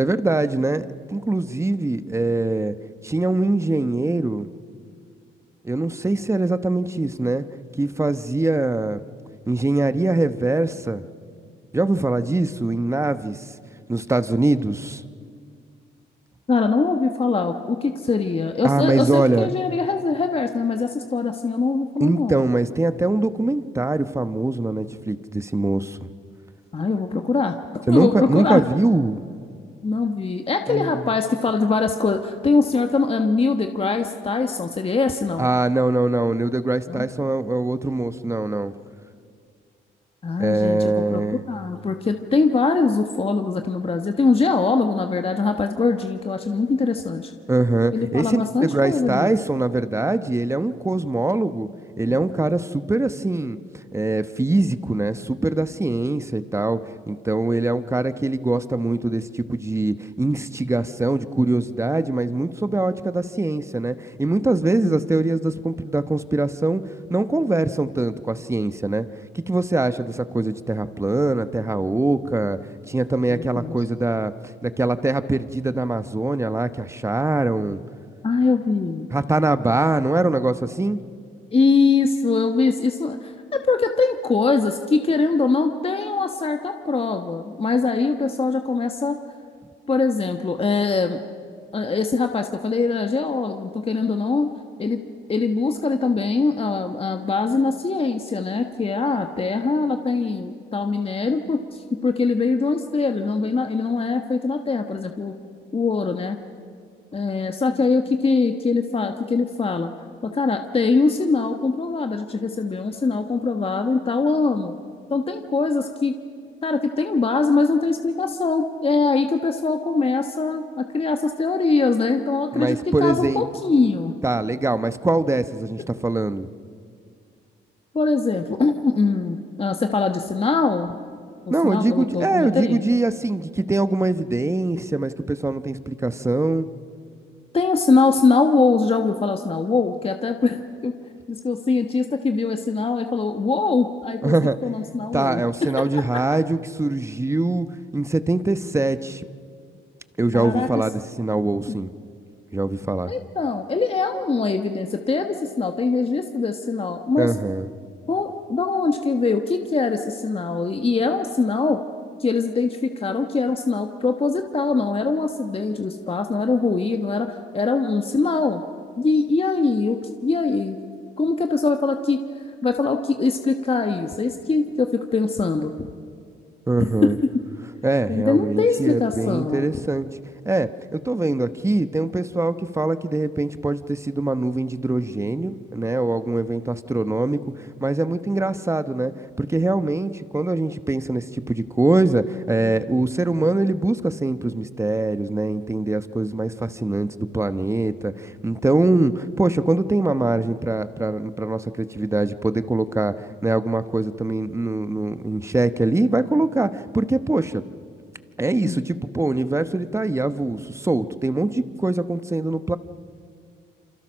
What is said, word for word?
É verdade, né? Inclusive, é, tinha um engenheiro, eu não sei se era exatamente isso, né? Que fazia engenharia reversa. Já ouviu falar disso? Em naves nos Estados Unidos? Cara, não ouvi falar. O que que seria? Eu Ah, sei, eu mas sei que tem olha, engenharia res- reversa, né? Mas essa história assim eu não ouvi falar, então, não. mas tem até um documentário famoso na Netflix desse moço. Ah, eu vou procurar. Você Eu vou nunca, nunca procurar. viu? Não vi. É aquele rapaz que fala de várias coisas. Tem um senhor que eu não... É Neil deGrasse Tyson, seria esse, não? Ah, não, não, não. Neil deGrasse Não? Tyson é, o é o outro moço. Não, não. Ai, gente, eu vou É... procurar. Porque tem vários ufólogos aqui no Brasil. Tem um geólogo, na verdade, um rapaz gordinho, que eu acho muito interessante. aham. Ele fala Esse Neil bastante deGrasse coisa disso. Tyson, na verdade, ele é um cosmólogo. Ele é um cara super, assim, é, físico, né? Super da ciência e tal. Então, ele é um cara que ele gosta muito desse tipo de instigação, de curiosidade, mas muito sob a ótica da ciência, né? E muitas vezes as teorias das con- da conspiração não conversam tanto com a ciência, né? O que que você acha dessa coisa de terra plana, terra oca? Tinha também Meu aquela coisa Deus. da, daquela terra perdida da Amazônia lá que acharam. Ah, eu vi. Ratanabá, não era um negócio assim? Isso, eu vi isso. Isso- É porque tem coisas que, querendo ou não, tem uma certa prova. Mas aí o pessoal já começa, por exemplo, é, a- esse rapaz que eu falei, ele é geólogo, então, querendo ou não, ele, ele busca ali também a, a base na ciência, né? Que é ah, a Terra, ela tem tal minério porque, porque ele veio de uma estrela, ele não, vem na- ele não é feito na Terra, por exemplo, o, o ouro, né? É, só que aí o que, que, que ele fala, o que, que ele fala? Fala, cara, tem um sinal comprovado, a gente recebeu um sinal comprovado em tal ano. Então tem coisas que, cara, que tem base, mas não tem explicação. É aí que o pessoal começa a criar essas teorias, né? Então eu Mas, acredito que por casa um exemplo, pouquinho. tá, legal, mas qual dessas a gente tá falando? Por exemplo, ah, você fala de sinal, o Não, eu sinal que digo eu, que de, eu é, eu digo comentei. de assim, de que tem alguma evidência, mas que o pessoal não tem explicação. Tem o sinal, o sinal WOW, você já ouviu falar o sinal WOW? Que até diz que o cientista que viu esse sinal, ele falou WOW! Aí por isso que ficou o nome sinal Tá, é um WOW. sinal de rádio que surgiu em setenta e sete. Eu já ouvi falar Caracas. desse sinal Wow, sim. Já ouvi falar. Então, ele é uma evidência. Teve esse sinal, tem registro desse sinal. Mas Aham. o- da onde que veio? O que que era esse sinal? E, e era um sinal que eles identificaram que era um sinal proposital, não era um acidente do espaço, não era um ruído, não era, era um sinal. E, e aí? O que- e aí? Como que a pessoa vai falar que vai falar o que explicar isso? É isso que, que eu fico pensando. Aham. É, Então não tem realmente é bem explicação. interessante. É, eu tô vendo aqui, tem um pessoal que fala que de repente pode ter sido uma nuvem de hidrogênio, né, ou algum evento astronômico, mas é muito engraçado, né? Porque realmente, quando a gente pensa nesse tipo de coisa, é, o ser humano ele busca sempre os mistérios, né, entender as coisas mais fascinantes do planeta. Então, poxa, quando tem uma margem para para nossa criatividade poder colocar, né, alguma coisa também no, no- em xeque ali, vai colocar. Porque, poxa, é isso, tipo, pô, o universo ele tá aí, avulso, solto, tem um monte de coisa acontecendo no planeta.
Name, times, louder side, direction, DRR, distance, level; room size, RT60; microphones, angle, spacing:
voice 1, 0.0-2.8 3.0-4.5 5.6-7.5 7.8-9.0 9.5-11.0 11.7-13.5 13.9-15.0 18.6-19.5 22.0-26.1 27.9-29.2 30.7-31.1 35.4-38.7 40.4-41.4 47.5-51.7 52.0-53.6 53.9-56.8 57.1-66.8 67.1-69.1 69.3-72.6 72.9-74.3 74.6-77.8 79.1-81.0 122.5-123.4 124.2-126.5 131.5-136.7 144.2-144.6 145.1-147.7 147.9-149.2 150.2-151.9 152.5-153.1 157.2-157.7 176.7-177.1 177.8-180.1 180.4-187.4 187.8-189.1 189.4-207.6 208.4-212.8, right 2 dB, 15° right, 12 dB, 1.1 m, -23 dB
voice 2, 16.5-22.4 26.7-28.6 29.8-35.5 36.9-37.0 40.2-41.2 41.5-47.3 47.9-49.3 64.8-65.0 73.3-73.8 78.2-79.1 81.5-89.2 89.9-91.2 91.7-94.5 94.8-95.0 95.3-105.3 105.7-106.4 107.1-109.9 110.2-114.8 115.1-116.1 116.6-124.1 127.9-130.9 131.5-132.8 137.5-140.9 141.3-144.3 144.6-146.0 150.3-150.7 151.7-151.8 153.1-157.3 158.1-161.8 162.2-168.6 169.0-170.0 170.2-170.8 171.2-172.2 172.6-175.9 177.0-177.2 178.1-179.7 208.6-208.9, left 4 dB, 30° left, 6 dB, 1.3 m, -22 dB
28.5 x 26.0 x 6.4 m, 2.3 s
cardioid pair, 90°, 20 cm